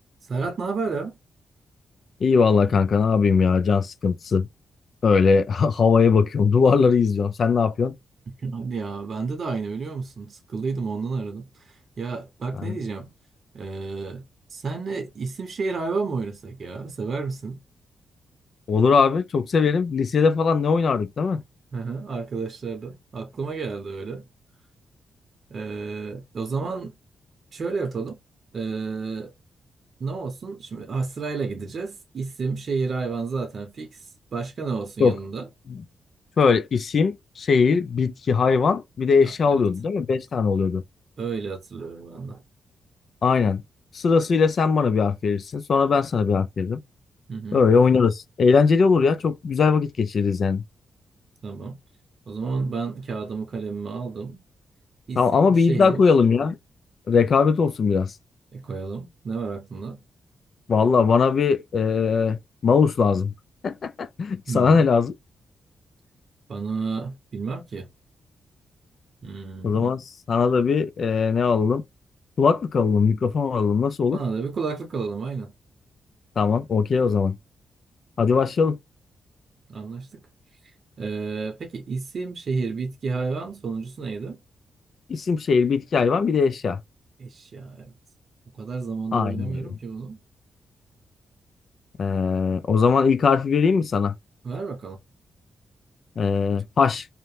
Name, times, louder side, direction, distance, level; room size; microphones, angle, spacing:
voice 1, 0.3-1.2 8.3-13.1 13.5-17.6 21.7-24.3 25.5-26.9 27.5-28.2 28.5-29.3 30.0-34.0 34.3-35.5 39.2-39.6 41.2-42.4 47.3-47.6 51.4-51.8 52.3-54.4 55.1-56.0 58.5-60.0 64.5-64.8 66.5-67.9 69.2-70.0 74.1-75.5 79.7-80.3 81.0-84.4 87.2-87.9 88.5-90.2 94.4-95.0, right 4 dB, 50° right, 0.7 m, -31 dB
voice 2, 2.2-4.5 5.0-8.0 12.7-12.8 18.7-21.4 35.0-35.2 35.7-35.8 36.4-40.8 43.2-43.6 43.9-46.8 47.5-50.6 55.2-56.6 57.1-58.1 60.7-63.3 63.6-65.1 69.6-70.0 70.3-71.8 72.4-74.2 76.4-77.4 78.2-78.8 85.1-86.8 89.1-89.6 92.0-94.1 96.2-97.1, left 5 dB, 55° left, 0.3 m, -20 dB
2.8 x 2.0 x 3.1 m
cardioid pair, 105°, 0 cm